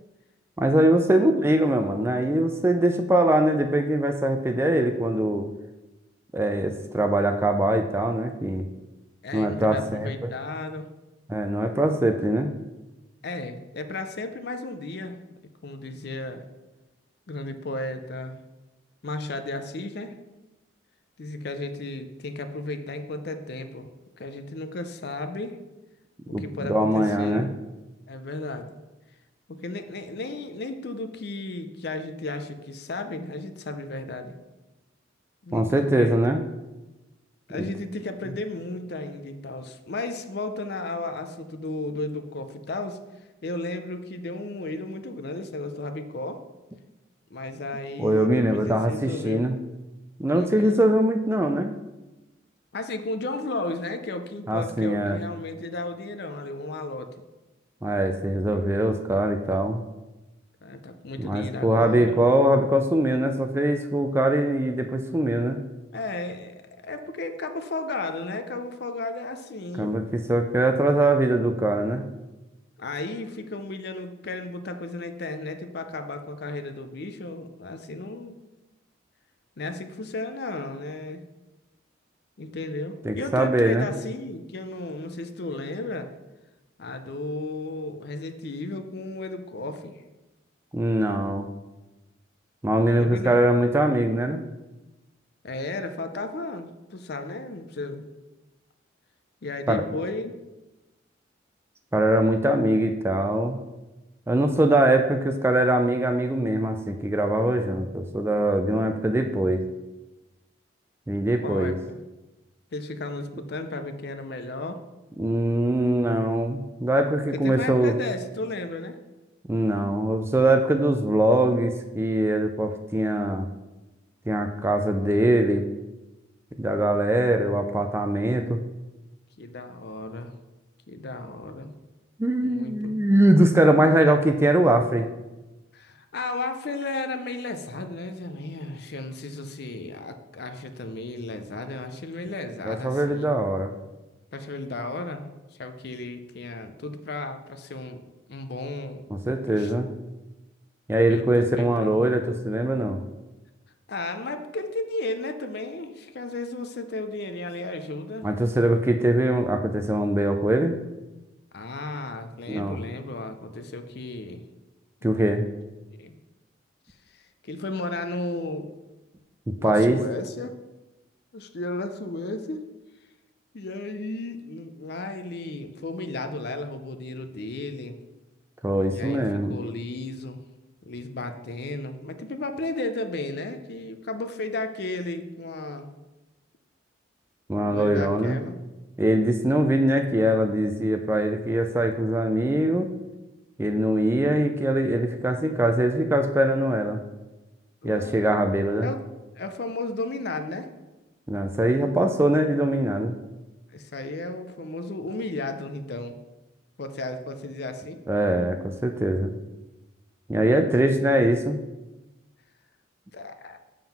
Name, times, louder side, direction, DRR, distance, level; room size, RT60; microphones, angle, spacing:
voice 1, 0.6-5.5 6.3-8.7 9.3-10.3 11.3-12.5 26.3-26.4 26.7-27.5 35.5-36.4 37.6-37.7 48.0-49.6 50.2-51.7 54.5-55.2 57.8-59.8 61.2-65.6 69.8-72.1 83.0-83.9 90.7-91.5 92.6-94.4 99.7-99.8 101.9-103.6 104.3-109.7 111.1-111.8 115.2-118.0 119.5-123.5 124.3-125.6 126.6-128.6 132.2-135.1 142.7-143.7 149.1-149.9 150.9-153.0 158.2-160.8 162.5-162.8 165.0-165.4 169.5-170.0 178.6-179.6 187.5-188.4 189.0-192.9 193.6-197.0 197.8-198.9 201.3-203.2 208.1-209.3 210.3-211.6, right 1 dB, 15° right, 6 dB, 0.4 m, -22 dB
voice 2, 9.2-10.9 13.2-15.2 15.6-16.4 17.3-18.4 19.0-20.1 21.2-23.9 24.2-25.6 26.4-27.5 28.1-28.7 29.5-34.3 35.4-36.2 37.5-43.0 43.4-46.4 47.3-49.5 50.3-50.8 52.7-57.1 58.5-58.7 60.6-62.2 65.9-69.9 72.8-78.4 79.6-81.2 82.4-86.1 86.8-90.0 93.0-93.4 95.4-98.0 99.4-100.3 111.4-112.0 112.7-114.8 117.3-119.0 129.4-130.3 130.9-131.7 132.4-133.0 134.0-134.2 135.7-143.4 144.3-148.0 148.3-149.0 149.4-149.7 151.1-152.0 153.9-158.3 161.5-164.4 165.1-165.4 165.9-166.2 167.4-168.7 169.6-170.5 171.3-172.6 173.5-178.0 178.9-179.2 179.5-180.4 180.9-185.9 187.6-188.6 197.8-198.2 198.8-199.0 199.4-200.7 203.7-206.1 206.8-208.0 210.4-211.0 213.1-213.6, left 2 dB, 55° left, 8 dB, 0.5 m, -34 dB
7.2 x 3.8 x 5.8 m, 1.0 s
head